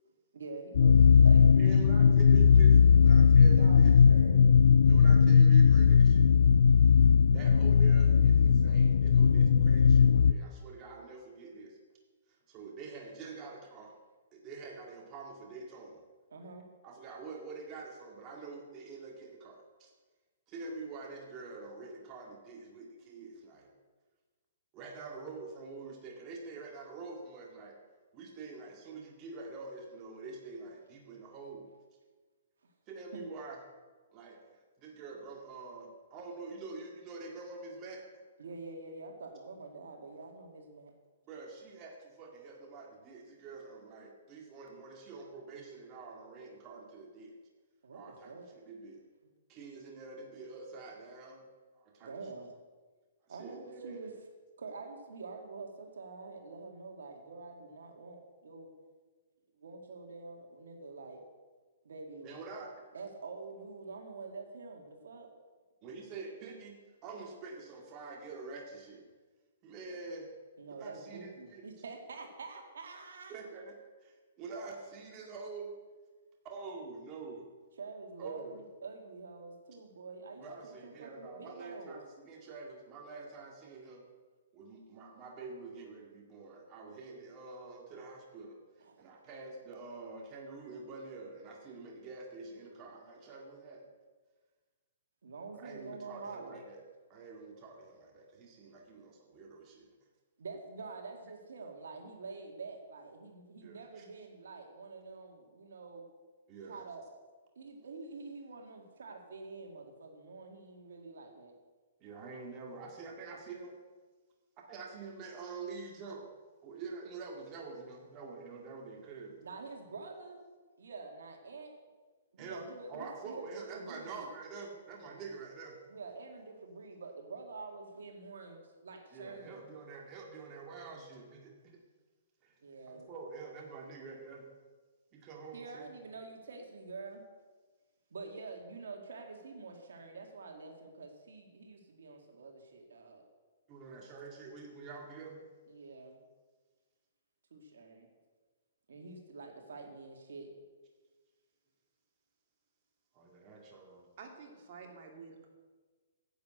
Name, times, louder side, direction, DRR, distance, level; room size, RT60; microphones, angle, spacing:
voice 1, 0.3-2.0 3.4-4.5 16.3-16.7 32.6-32.7 33.1-33.3 38.4-40.9 47.8-48.5 52.0-52.5 53.3-54.1 54.6-58.7 59.6-61.3 61.8-62.4 62.9-65.3 70.6-73.5 77.8-82.0 88.8-89.0 95.2-96.6 100.4-106.1 106.7-107.0 107.6-111.5 119.4-120.4 120.8-121.7 122.3-124.3 125.9-129.6 132.6-133.1 135.5-137.2 138.1-143.2 145.7-146.2 147.5-148.1 148.9-150.5, right 3 dB, 85° right, 3 dB, 2.0 m, -46 dB
sound 1, 0.7-10.3, left 6 dB, 70° left, 0.3 m, -20 dB
voice 2, 1.5-4.0 4.8-6.3 7.3-11.8 12.5-13.9 14.3-16.0 16.8-19.9 20.5-23.7 24.7-27.8 28.1-31.7 32.9-33.6 34.1-34.4 34.8-38.0 41.3-47.3 47.9-49.0 49.5-51.4 51.8-52.1 53.3-54.1 62.2-62.8 65.8-69.1 69.6-70.3 70.8-71.7 73.3-73.8 74.0-75.7 76.4-77.5 78.2-78.6 80.4-84.0 84.5-88.6 89.0-93.9 95.5-96.8 97.1-99.9 103.6-104.1 106.5-106.8 112.0-113.8 114.7-116.2 116.6-119.4 122.4-122.6 122.9-125.8 129.1-131.8 132.4-132.5 132.9-134.4 135.1-135.9 143.7-145.4 153.1-154.1, right 4 dB, 30° right, 0 dB, 2.0 m, -46 dB
voice 3, 154.2-155.5, right 5 dB, 50° right, 2 dB, 2.5 m, -49 dB
10.5 x 8.2 x 7.7 m, 1.4 s
hypercardioid pair, 150°, 0 cm